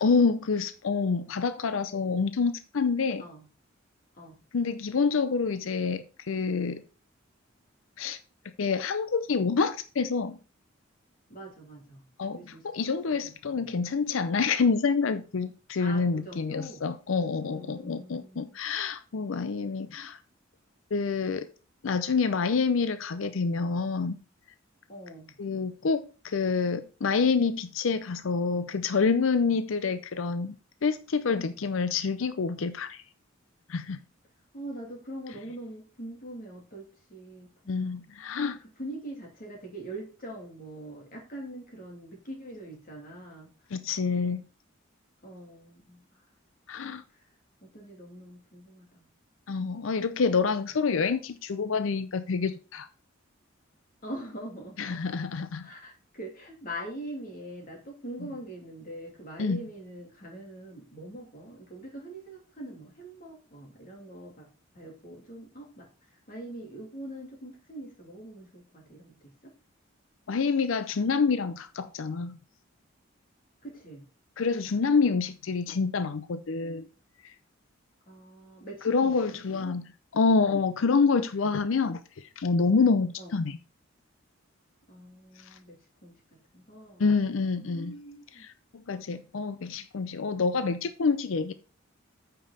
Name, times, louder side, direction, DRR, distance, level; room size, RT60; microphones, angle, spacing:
voice 1, 0.0-3.2 4.5-6.8 8.0-8.2 8.6-10.4 12.2-20.2 20.9-21.5 21.8-24.2 25.4-30.6 30.8-33.0 33.7-34.0 37.7-38.6 43.7-44.4 46.7-47.0 49.5-52.9 54.8-55.7 59.4-59.6 70.3-72.4 74.4-76.9 77.2-77.3 78.8-79.9 80.1-83.6 87.0-87.9 88.9-91.5, left 4 dB, 75° left, 12 dB, 0.5 m, -27 dB
voice 2, 11.3-12.0 12.3-13.7 15.8-16.9 17.4-18.6 24.9-25.4 34.5-43.5 45.2-46.2 46.8-47.3 47.6-49.1 54.0-55.1 55.6-64.5 64.7-69.5 73.6-74.1 78.1-79.2 79.5-79.8 83.2-83.4 84.9-88.5, right 1 dB, 45° left, 0 dB, 2.9 m, -43 dB
8.7 x 5.5 x 4.1 m, 0.34 s
head